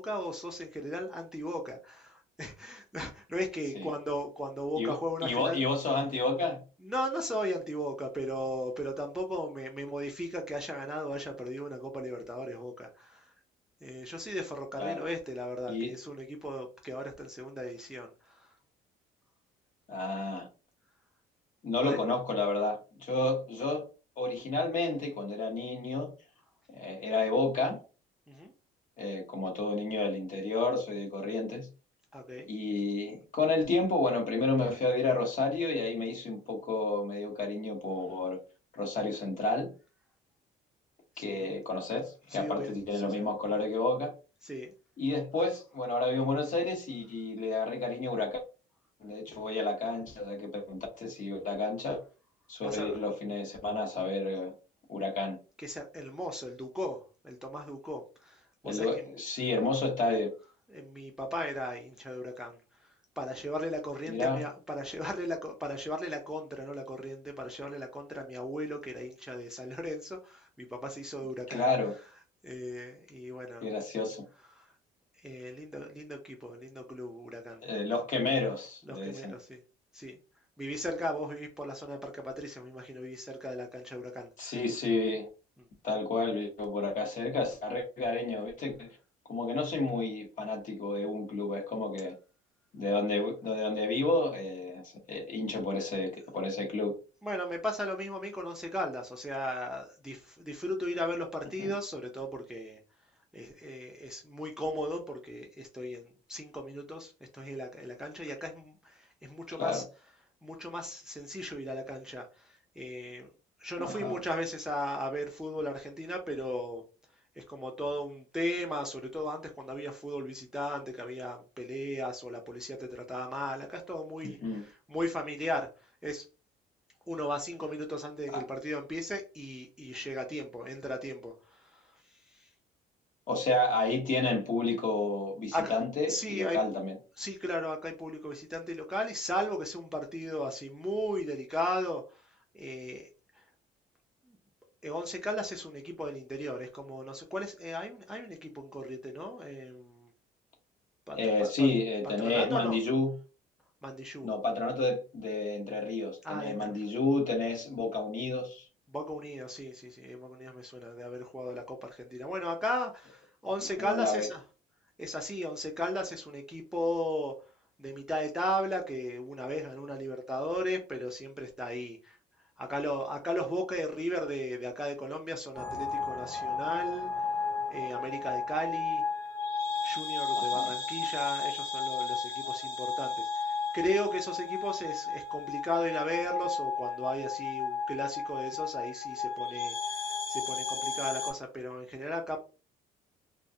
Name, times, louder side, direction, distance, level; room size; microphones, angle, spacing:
voice 1, 0.0-5.6 6.8-13.3 13.8-18.5 21.8-22.0 28.3-28.5 32.1-32.5 41.2-41.5 42.3-43.2 44.4-44.7 52.6-53.0 55.6-59.0 60.7-62.6 63.2-71.6 72.4-73.6 74.5-74.7 75.2-77.6 78.9-79.6 79.9-80.2 80.6-84.6 97.2-102.8 103.3-109.8 110.4-113.3 113.6-116.8 117.4-126.2 127.1-131.9 132.3-132.5 135.5-135.7 136.1-136.6 137.2-142.2 142.5-143.1 143.3-143.4 144.3-144.4 144.8-150.1 151.1-151.7 152.0-152.8 153.8-154.3 156.2-156.6 158.9-164.4 165.0-167.3 167.8-172.2 172.6-177.3 177.7-179.0 179.8-192.4, equal, 5° right, 0.5 m, -37 dB
voice 2, 5.2-6.6 14.8-15.0 15.7-15.9 19.9-20.5 21.6-23.8 24.2-26.1 26.7-27.8 29.0-31.7 32.5-38.4 38.7-39.7 41.2-44.1 45.0-48.4 49.0-52.0 52.5-54.5 54.9-55.4 58.6-60.3 64.1-64.4 71.5-72.0 73.6-74.2 77.6-79.3 84.4-85.3 85.8-88.9 89.3-92.1 92.7-96.9 101.6-101.7 109.6-109.8 113.8-114.2 124.2-124.6 128.3-128.4 133.3-137.0 151.2-153.1 154.2-158.6 163.8-164.3 180.4-180.7, left 3 dB, 50° left, 1.0 m, -31 dB
sound 1, 175.5-191.3, left 5 dB, 15° left, 0.9 m, -34 dB
2.4 x 2.2 x 2.6 m
cardioid pair, 110°, 17 cm